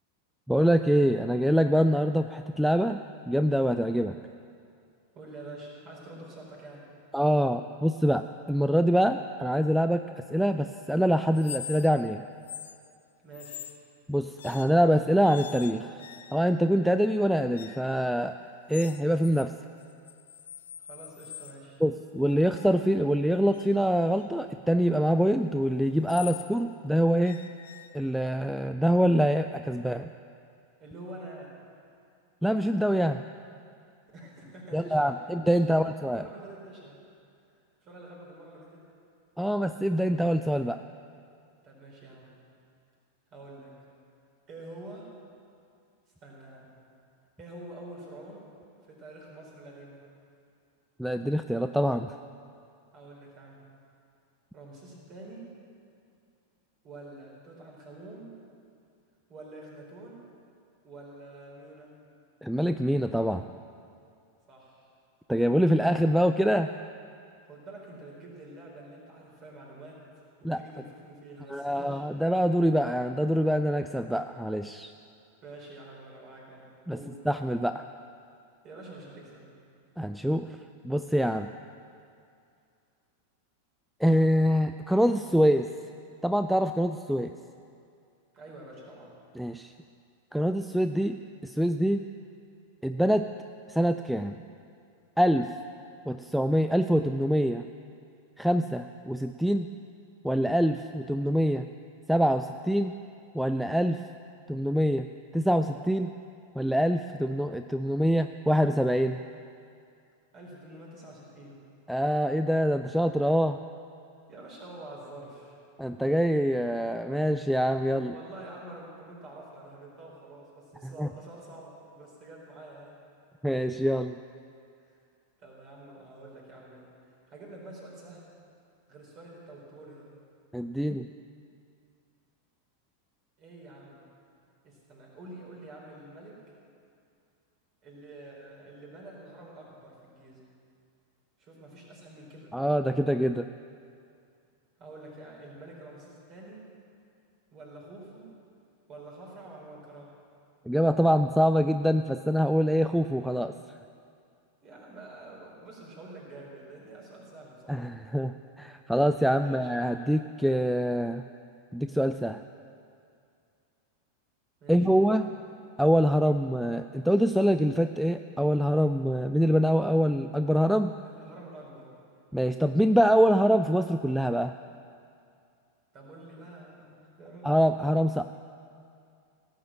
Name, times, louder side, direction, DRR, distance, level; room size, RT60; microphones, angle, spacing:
voice 1, 0.5-3.0 3.3-4.2 7.1-12.2 14.1-16.0 16.3-18.3 18.7-19.5 21.8-27.4 27.9-30.1 32.4-33.2 34.7-36.2 39.4-40.8 51.0-52.1 62.4-63.4 65.3-66.7 70.4-70.6 71.5-74.9 76.9-77.0 77.3-77.8 80.0-80.5 80.8-81.5 84.0-85.7 86.2-87.3 89.4-89.7 90.3-91.2 91.4-92.0 92.8-93.3 93.7-94.4 95.2-95.5 96.1-97.6 98.4-99.7 100.2-101.7 102.1-102.9 103.3-104.0 104.5-105.1 105.3-106.1 106.6-109.2 111.9-113.6 115.8-118.1 120.8-121.1 123.4-124.2 130.5-131.1 142.5-143.5 150.7-153.5 157.7-161.2 161.7-162.4 164.7-165.3 165.8-170.9 172.3-174.5 177.4-178.3, equal, ahead, 9 dB, 0.3 m, -25 dB
voice 2, 5.1-6.9 13.2-13.7 20.8-21.8 30.8-31.6 34.1-35.6 36.1-37.0 37.8-38.8 41.6-42.3 43.3-43.7 44.5-45.1 46.2-46.7 47.4-48.4 48.8-50.0 52.9-53.6 54.5-55.5 56.8-58.4 59.3-60.3 60.8-61.9 64.5-64.9 67.5-70.0 70.4-72.0 75.4-77.2 78.6-79.5 88.3-89.2 110.3-111.6 114.3-115.6 118.1-123.0 124.8-124.9 125.4-126.9 127.3-128.3 128.9-130.1 133.4-134.1 134.6-136.4 137.8-140.5 141.4-142.5 144.8-146.8 147.5-148.3 148.9-150.2 154.6-157.9 159.3-159.7 164.6-165.1 171.0-171.9 175.9-177.5, right 2 dB, 35° right, -3 dB, 4.4 m, -47 dB
sound 1, 11.3-12.1 12.4-12.8 13.3-13.8 14.4-14.9 15.2-16.6 17.5-17.9 18.7-19.5 19.8-21.6 22.2-26.5 27.2-28.4, left 10 dB, 60° left, 0.5 m, -44 dB
16.5 x 7.7 x 7.5 m, 2.4 s
figure-of-eight pair, 90°, 0 cm